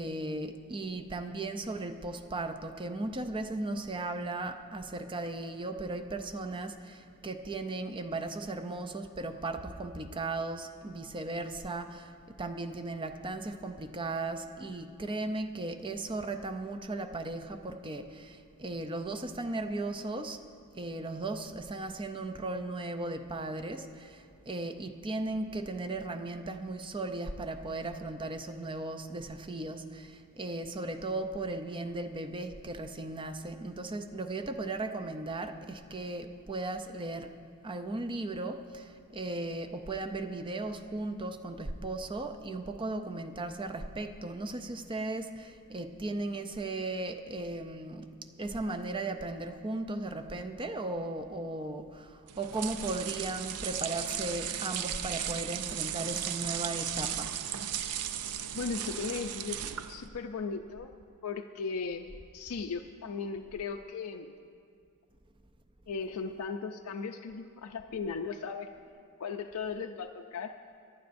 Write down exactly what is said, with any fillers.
Eh, y también sobre el posparto, que muchas veces no se habla acerca de ello, pero hay personas que tienen embarazos hermosos pero partos complicados, viceversa, también tienen lactancias complicadas, y créeme que eso reta mucho a la pareja porque eh, los dos están nerviosos, eh, los dos están haciendo un rol nuevo de padres eh, y tienen que tener herramientas muy sólidas para poder afrontar esos nuevos desafíos. Eh, sobre todo por el bien del bebé que recién nace. Entonces, lo que yo te podría recomendar es que puedas leer algún libro eh, o puedan ver videos juntos con tu esposo y un poco documentarse al respecto. No sé si ustedes eh, tienen ese, eh, esa manera de aprender juntos de repente o, o, o cómo podrían prepararse ambos para poder enfrentar esta nueva etapa. Bueno, sí, es súper bonito porque sí, yo también creo que eh, son tantos cambios que a la final no sabe cuál de todos les va a tocar.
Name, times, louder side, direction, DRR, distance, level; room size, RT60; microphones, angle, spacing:
voice 1, 0.0-20.4 20.7-37.4 37.6-48.1 48.4-57.3, right 2 dB, 20° right, 8 dB, 0.5 m, -36 dB
sound 1, 52.3-60.1, right 9 dB, 85° right, 0.5 m, -36 dB
voice 2, 58.5-59.6 59.9-60.9 61.2-64.3 65.9-68.7 69.2-70.5, left 5 dB, 70° left, 4 dB, 0.5 m, -37 dB
23.5 x 11.5 x 2.6 m, 2.3 s
head